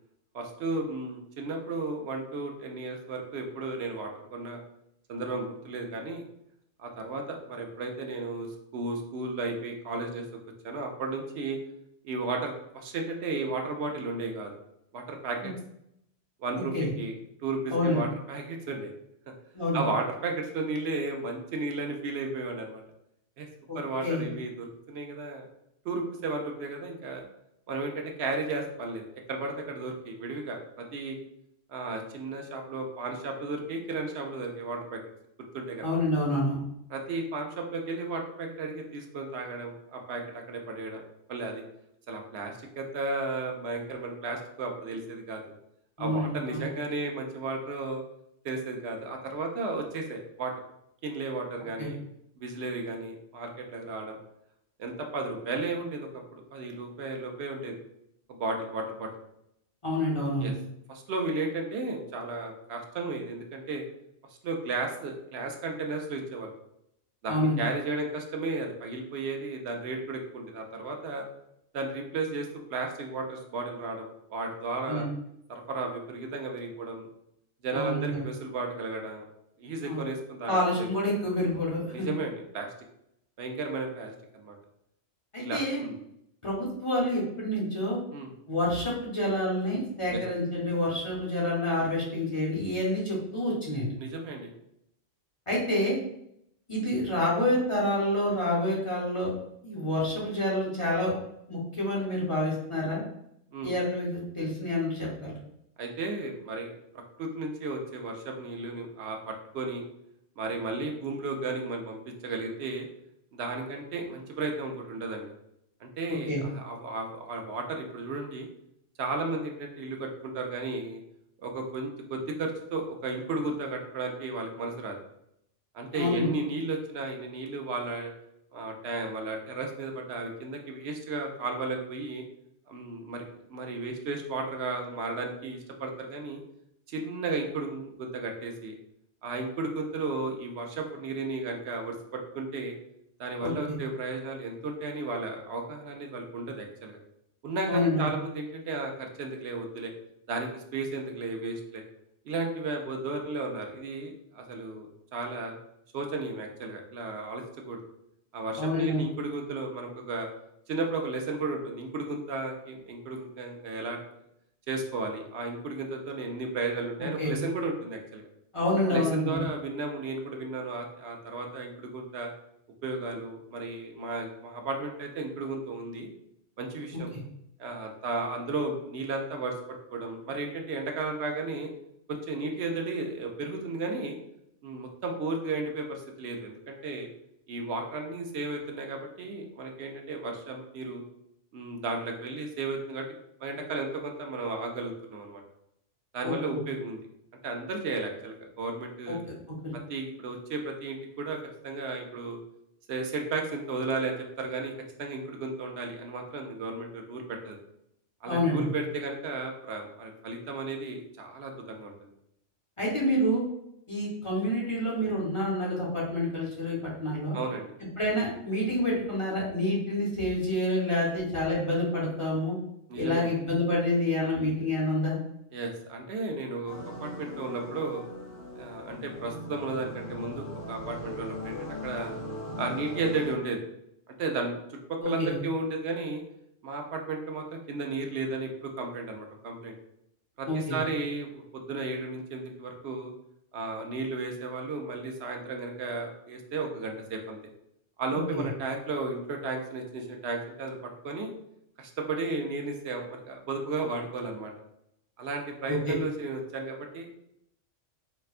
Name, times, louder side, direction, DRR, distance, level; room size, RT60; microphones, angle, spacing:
voice 1, 0.3-4.6 5.1-6.2 6.8-10.2 10.6-11.6 12.0-14.5 14.9-15.5 16.4-18.9 19.7-22.8 23.4-23.5 23.7-25.5 25.8-27.2 27.7-31.2 31.7-35.0 35.5-35.9 36.9-41.0 41.3-41.6 42.1-45.4 46.0-48.0 48.4-50.5 51.0-52.0 52.4-54.2 54.8-57.7 58.3-59.1 60.4-60.5 60.9-63.9 64.4-66.5 67.2-71.2 71.7-75.1 75.5-77.1 77.6-79.2 79.6-80.9 81.9-82.7 83.4-84.6 85.4-86.0 88.1-88.3 90.1-90.2 94.0-94.5 103.5-103.7 105.8-106.7 107.2-109.8 110.4-112.9 113.3-115.3 115.8-118.5 119.0-121.0 121.4-125.0 125.7-128.1 128.5-132.2 132.7-136.4 136.9-138.7 139.2-142.7 143.2-147.0 147.4-149.9 150.3-151.8 152.3-155.5 155.9-157.8 158.3-160.3 160.7-164.0 164.7-168.3 168.9-172.3 172.8-176.1 176.6-177.1 177.6-179.5 179.9-181.7 182.1-184.2 184.6-187.1 187.5-191.0 191.5-193.1 193.4-195.4 196.1-197.0 197.4-199.2 199.9-201.4 201.6-202.4 202.9-204.7 205.0-207.6 208.2-212.1 217.3-217.7 222.9-223.3 225.5-228.0 228.5-232.1 232.6-233.6 234.1-236.2 236.6-239.7 240.4-243.1 243.5-247.4 248.0-251.3 251.8-254.5 255.2-257.2, right 3 dB, 65° right, 2 dB, 0.8 m, -34 dB
voice 2, 19.5-19.8 23.7-24.2 35.8-36.6 46.0-46.6 51.8-51.9 59.8-60.5 67.3-67.6 74.9-75.1 77.7-78.2 79.8-80.0 80.5-82.1 85.3-85.8 86.4-88.0 88.5-93.9 95.5-96.0 96.7-99.3 99.6-101.1 101.5-103.0 103.6-105.3 116.3-116.4 125.9-126.3 143.4-143.7 147.7-148.1 158.6-159.0 167.2-167.3 168.5-169.4 196.2-196.3 199.1-199.2 199.6-199.7 208.2-208.7 212.8-213.4 213.9-217.4 218.0-222.6 222.9-225.2 235.0-235.4 240.4-240.8 248.1-248.5 255.7-255.8, left 1 dB, 30° left, -5 dB, 0.7 m, -28 dB
sound 1, 226.7-233.3, left 1 dB, 70° left, 1.1 m, -39 dB
4.2 x 2.2 x 2.4 m, 0.77 s
omnidirectional pair, 1.2 m